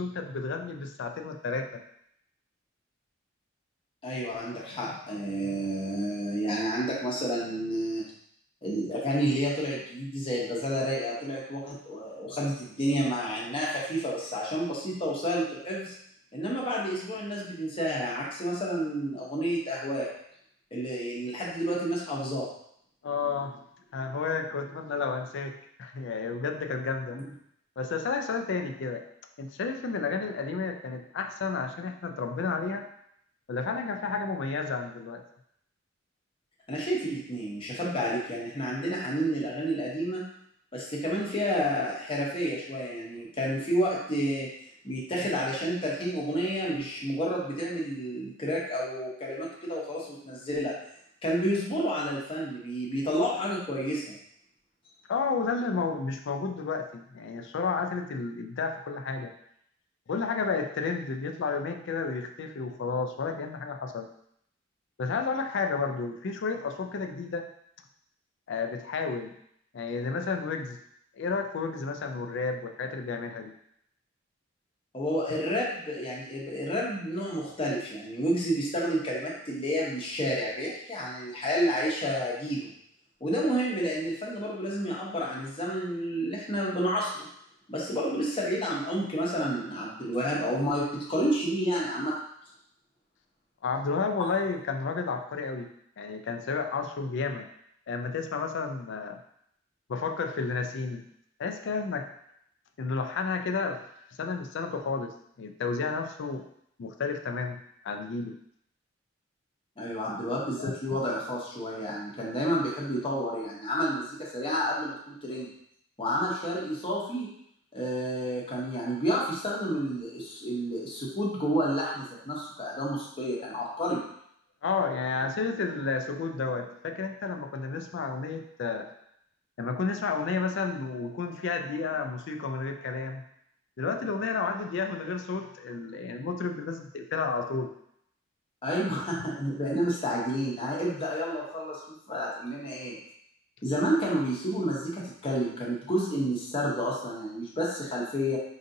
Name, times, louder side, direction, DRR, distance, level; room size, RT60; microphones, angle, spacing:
voice 1, 0.0-1.8 4.5-5.0 23.0-23.6 23.9-27.2 27.8-29.0 29.4-32.8 33.5-35.2 55.1-59.3 60.1-64.1 65.0-67.5 68.5-69.3 69.7-70.8 71.2-73.5 75.3-75.4 93.6-95.7 96.0-97.5 97.9-99.2 99.9-101.0 101.4-102.1 102.8-103.8 104.2-106.5 106.8-108.4 110.6-110.7 124.6-128.9 129.6-133.2 133.8-137.7, left 4 dB, 60° left, 5 dB, 0.4 m, -31 dB
voice 2, 4.0-8.0 8.6-15.9 16.3-20.1 20.7-22.5 27.1-27.2 36.7-40.2 40.7-44.5 44.8-50.7 51.2-54.1 74.9-82.7 83.2-87.3 87.7-92.1 94.2-94.3 109.8-115.5 116.0-117.3 117.7-124.0 138.6-143.0 143.6-148.4, equal, 25° left, -4 dB, 0.8 m, -30 dB
4.9 x 2.6 x 2.6 m, 0.71 s
head